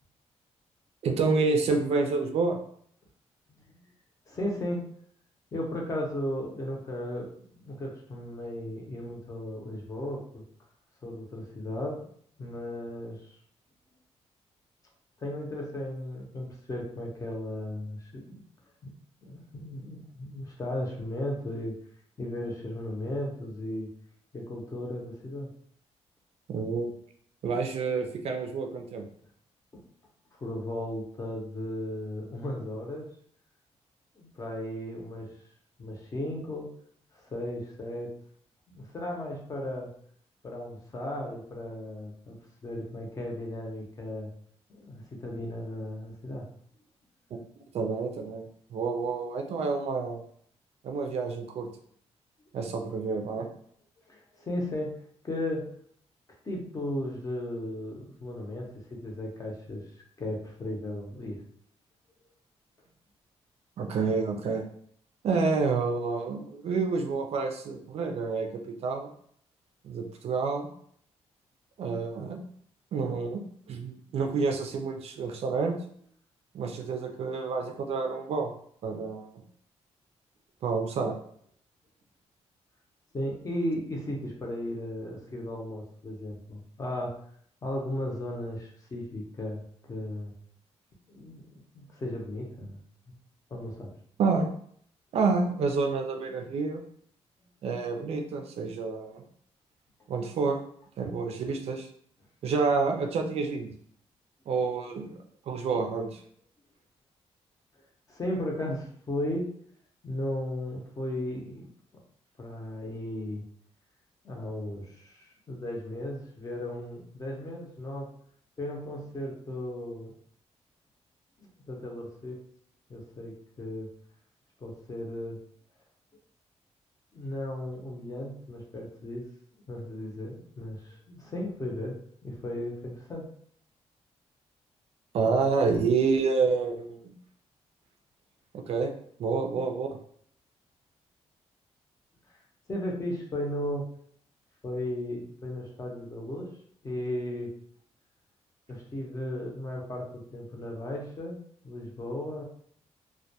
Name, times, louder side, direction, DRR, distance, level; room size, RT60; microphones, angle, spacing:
voice 1, 1.0-2.6 26.5-26.9 27.4-29.0 47.7-48.4 48.7-50.2 50.8-51.7 52.5-53.5 63.8-64.6 65.2-69.1 69.8-70.7 71.8-72.4 72.9-73.4 73.7-75.7 76.5-78.5 78.8-79.3 80.6-81.2 94.2-94.5 95.1-96.8 97.6-99.2 100.1-100.6 101.0-101.9 102.4-103.7 104.5-105.2 105.5-106.2 135.1-137.1 138.7-138.9 139.2-140.0, right 4 dB, 65° right, 4 dB, 0.4 m, -28 dB
voice 2, 3.5-3.8 4.3-4.8 5.5-10.4 11.0-12.0 12.4-13.2 15.2-18.4 18.8-18.9 19.2-21.7 22.2-23.9 24.3-25.5 29.7-29.8 30.4-33.1 34.2-35.3 35.8-36.7 37.1-38.1 38.7-39.9 40.4-42.4 42.6-44.3 44.7-46.5 54.1-54.9 55.2-55.7 56.4-59.8 60.2-61.4 83.1-87.2 87.6-89.6 89.9-90.3 91.1-92.8 93.1-93.2 93.5-93.9 108.1-109.5 110.0-111.7 112.4-113.4 114.2-118.1 118.6-120.1 121.4-122.4 122.9-123.9 124.6-125.4 127.1-129.3 129.7-133.3 142.7-143.9 144.6-146.5 146.8-147.5 148.7-151.4 151.6-152.4, left 1 dB, 30° left, -1 dB, 0.6 m, -35 dB
2.2 x 2.2 x 2.7 m, 0.62 s
cardioid pair, 125°, 11 cm